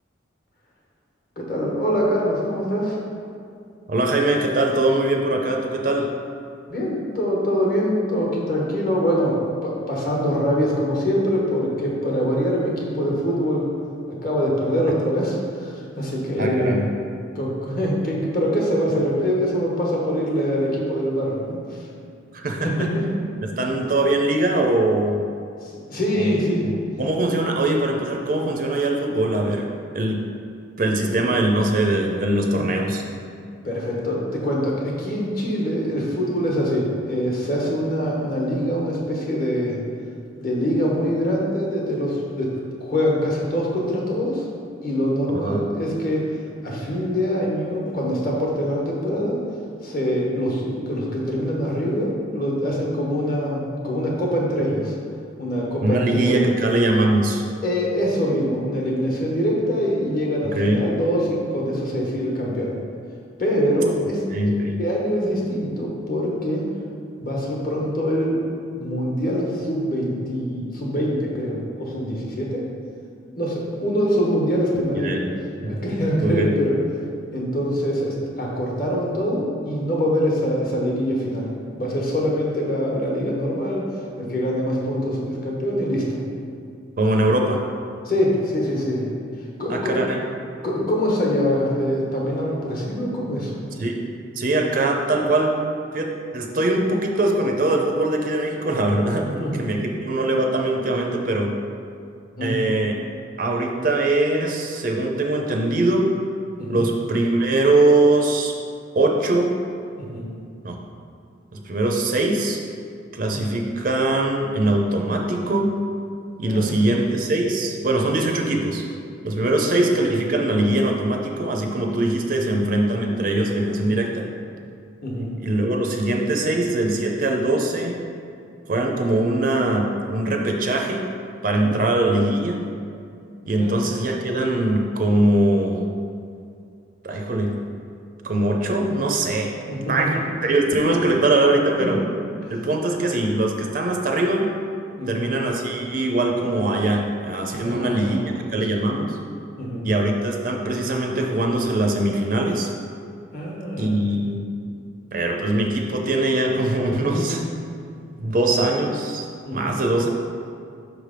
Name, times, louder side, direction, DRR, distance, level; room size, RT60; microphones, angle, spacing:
voice 1, 1.4-3.0 6.7-9.4 9.6-13.7 14.1-16.8 17.3-21.9 22.6-23.0 25.6-26.6 30.9-31.3 32.6-32.7 33.6-39.8 40.4-42.5 42.8-44.4 44.8-46.2 46.6-49.4 49.8-54.9 55.4-56.4 57.6-62.7 63.4-64.2 64.8-66.6 67.2-68.4 68.7-72.6 73.3-75.2 75.6-76.7 77.3-81.5 81.8-83.8 84.2-86.2 88.0-89.0 89.6-90.0 90.6-93.5 99.2-99.6 102.3-102.6 106.6-106.9 110.0-110.3 113.3-113.4 116.4-116.8 119.6-119.8 122.4-122.5 123.8-123.9 125.0-125.3 131.6-131.8 133.5-133.7 139.7-140.3 141.8-142.0 142.4-142.5 145.0-145.3 147.6-148.4 149.6-149.9 153.3-154.2 157.1-157.4 159.4-159.8, equal, 45° left, -3 dB, 1.2 m, -24 dB
voice 2, 3.9-6.1 16.4-16.8 22.3-22.9 23.6-25.2 26.2-26.4 26.6-29.7 29.9-30.2 30.8-33.0 45.4-45.7 55.8-57.4 60.5-60.8 64.3-64.8 75.0-75.3 75.6-75.8 76.2-76.5 87.0-87.6 89.7-90.2 93.8-94.0 94.4-95.5 95.9-99.3 99.6-101.5 102.4-102.9 103.4-106.2 106.7-108.5 109.0-109.6 110.6-110.7 111.5-112.6 113.1-115.7 116.4-118.9 119.2-124.3 125.4-128.0 128.7-131.1 131.4-132.6 133.5-135.8 137.0-137.5 138.2-142.0 142.5-144.5 145.1-149.2 149.8-152.7 153.8-154.5 155.1-157.4 158.2-160.1, right 2 dB, 45° right, 2 dB, 0.4 m, -22 dB
6.0 x 3.3 x 5.0 m, 2.4 s
head